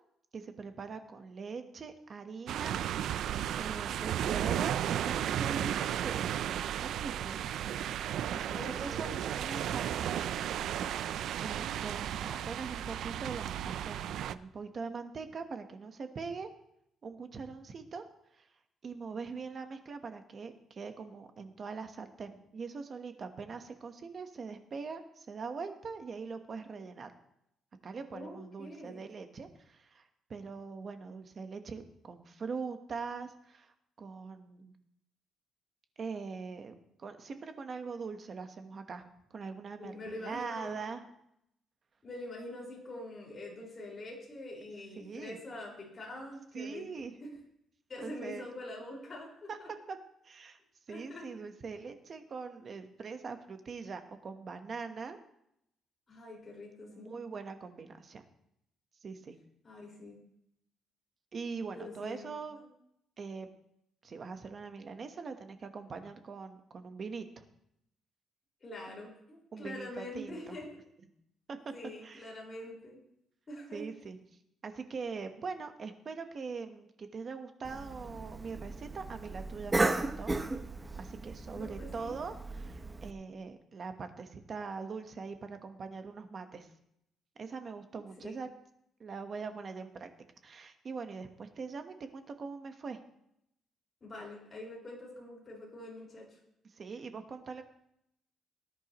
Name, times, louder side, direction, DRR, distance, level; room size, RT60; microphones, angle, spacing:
voice 1, 0.3-3.2 3.5-6.5 6.8-7.5 8.0-10.3 11.4-16.5 17.0-18.0 18.4-18.5 18.8-27.1 27.8-34.7 36.0-36.7 37.0-41.0 45.0-45.4 46.5-47.1 48.0-48.5 49.5-49.6 49.9-50.0 50.2-50.6 50.9-55.2 56.9-58.2 59.0-59.4 61.3-62.6 63.2-63.5 64.0-67.4 69.5-70.6 71.5-71.7 72.0-72.3 73.7-74.2 74.6-80.4 81.0-86.7 87.4-88.5 89.0-90.1 90.4-93.0 96.7-97.6, right 5 dB, 35° right, 7 dB, 1.1 m, -42 dB
sound 1, 2.5-14.3, right 10 dB, 70° right, 0.4 m, -34 dB
voice 2, 8.5-9.2 28.1-29.0 39.8-40.8 42.0-47.3 47.9-49.7 50.9-51.2 56.1-57.1 59.6-60.2 61.7-62.7 68.6-70.8 71.7-73.0 73.5-73.8 81.5-82.2 88.2-88.4 94.0-96.4, left 1 dB, 25° left, -3 dB, 4.8 m, -45 dB
Cough, 77.6-83.1, right 2 dB, 15° right, 0.7 m, -35 dB
19.0 x 10.5 x 3.0 m, 0.77 s
cardioid pair, 155°, 0 cm